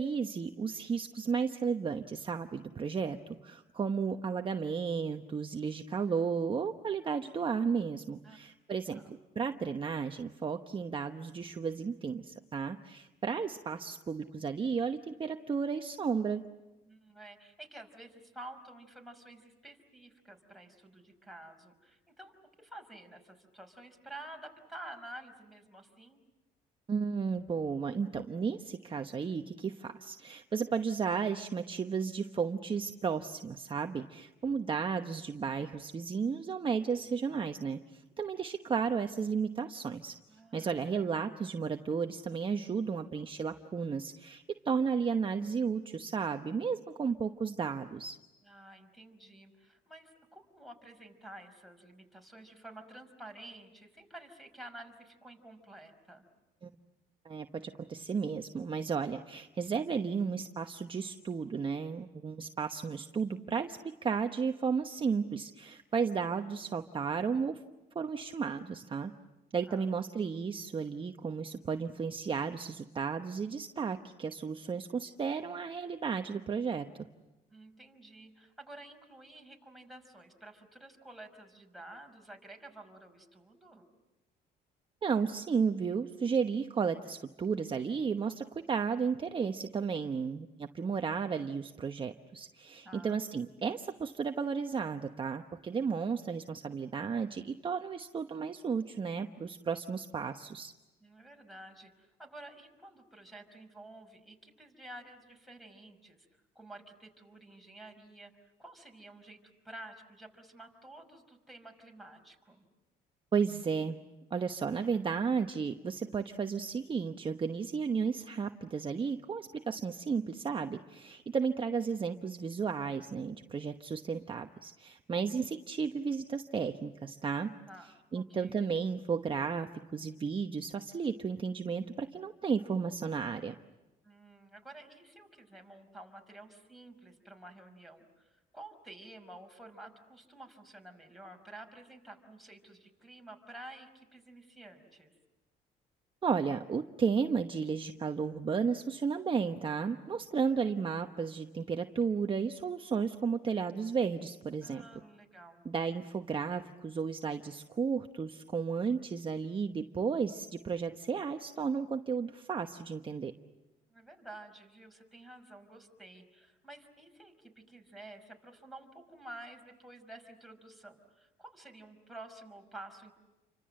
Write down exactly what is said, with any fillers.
Priorize os riscos mais relevantes, sabe, do projeto, como alagamentos, ilhas de calor ou qualidade do ar mesmo. Por exemplo, para drenagem, foque em dados de chuvas intensas, tá? Para espaços públicos ali, olhe temperatura e sombra. Hum, é. É que às vezes faltam informações específicas para estudo de caso. Então, o que fazer nessas situações para adaptar a análise mesmo assim? Hum, boa. Então, nesse caso aí, o que que faz? Você pode usar estimativas de fontes próximas, sabe? Como dados de bairros vizinhos ou médias regionais, né? Também deixe claro essas limitações. Mas Ah, olha, certo. relatos de moradores também ajudam a preencher lacunas e torna ali a análise útil, sabe? Mesmo com poucos dados. Ah, entendi. Mas como apresentar essas limitações de forma transparente, sem parecer que a análise ficou incompleta? É, pode acontecer mesmo, mas olha, reserve ali um espaço de estudo, né? Um espaço no estudo para explicar de forma simples quais dados faltaram ou foram estimados, tá? Daí também Tá. mostre isso ali, como isso pode influenciar os resultados e destaque que as soluções consideram a realidade do projeto. Entendi. Agora, incluir recomendações para futuras coletas de dados agrega valor ao estudo? Não, sim, viu? Sugerir coletas futuras ali mostra cuidado e interesse também em aprimorar ali os projetos. Então, Ah, assim, essa postura é valorizada, tá? Porque demonstra responsabilidade e torna o estudo mais útil, né, para os próximos passos. é verdade. Agora, e quando o projeto envolve equipes de áreas diferentes, como arquitetura e engenharia, qual seria um jeito prático de aproximar todos do tema climático? Pois é. Olha só, na verdade, você pode fazer o seguinte: organize reuniões rápidas ali, com explicações simples, sabe? E também traga os exemplos visuais, né, de projetos sustentáveis. Mas incentive visitas técnicas, tá? Tá, ok. Então, também infográficos e vídeos facilitam o entendimento para quem não tem formação na área. Hum, agora, e se eu quiser montar um material simples para uma reunião? Qual tema ou formato costuma funcionar melhor para apresentar conceitos de clima para equipes iniciantes? Olha, o tema de ilhas de calor urbanas funciona bem, tá? Mostrando ali mapas de temperatura e soluções como telhados verdes, por exemplo. Ah, legal. Daí infográficos ou slides curtos, com antes ali e depois de projetos reais, tornam um conteúdo fácil de entender. É verdade, viu? Você tem razão, gostei. Mas e se a equipe quiser se aprofundar um pouco mais depois dessa introdução? Qual seria um próximo passo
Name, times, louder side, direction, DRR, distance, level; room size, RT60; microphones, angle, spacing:
voice 1, 0.0-16.4 26.9-40.1 40.5-48.2 56.6-56.7 57.2-67.6 67.9-69.1 69.5-76.9 85.0-100.7 113.3-114.0 114.3-127.5 128.1-133.5 146.2-154.8 155.6-163.3, right 6 dB, 30° right, 6 dB, 1.1 m, -33 dB
voice 2, 16.9-26.2 40.3-41.1 48.4-56.2 69.7-69.9 77.5-83.8 92.8-93.2 101.0-106.3 106.6-112.6 127.7-128.6 134.0-145.1 154.6-155.6 163.9-173.1, right 1 dB, ahead, 7 dB, 5.3 m, -51 dB
29.5 x 25.0 x 7.7 m, 1.1 s
cardioid pair, 110°, 17 cm